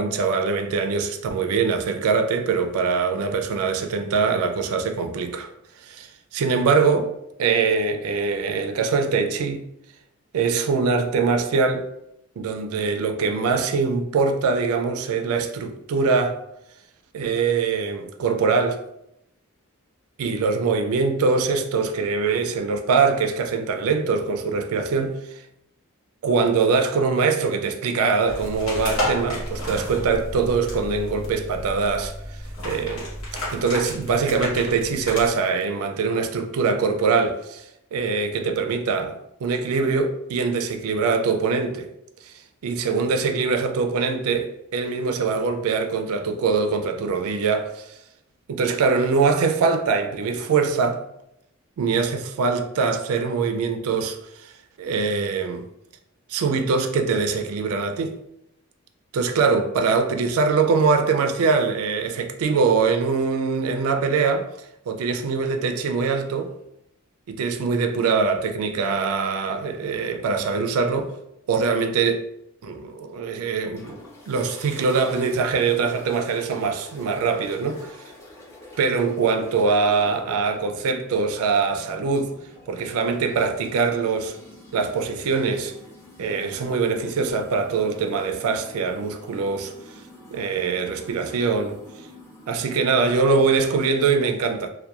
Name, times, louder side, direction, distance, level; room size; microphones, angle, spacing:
voice 1, 0.0-5.5 5.8-6.1 6.3-7.1 7.4-9.6 10.3-11.9 12.4-16.4 17.1-18.8 20.2-25.4 26.2-32.1 32.6-33.1 33.5-41.9 42.2-42.3 42.6-48.0 48.5-51.0 51.8-55.7 56.3-58.2 59.1-64.5 64.9-66.5 67.3-71.1 71.5-72.3 72.6-78.0 78.8-82.3 82.7-84.3 84.7-85.7 86.2-89.7 90.3-91.8 92.5-94.7, right 4 dB, 75° right, 0.3 m, -23 dB
sound 1, 28.3-35.3, left 1 dB, 75° left, 1.0 m, -31 dB
sound 2, 73.7-93.6, left 1 dB, 10° left, 0.4 m, -46 dB
2.8 x 2.2 x 2.3 m
head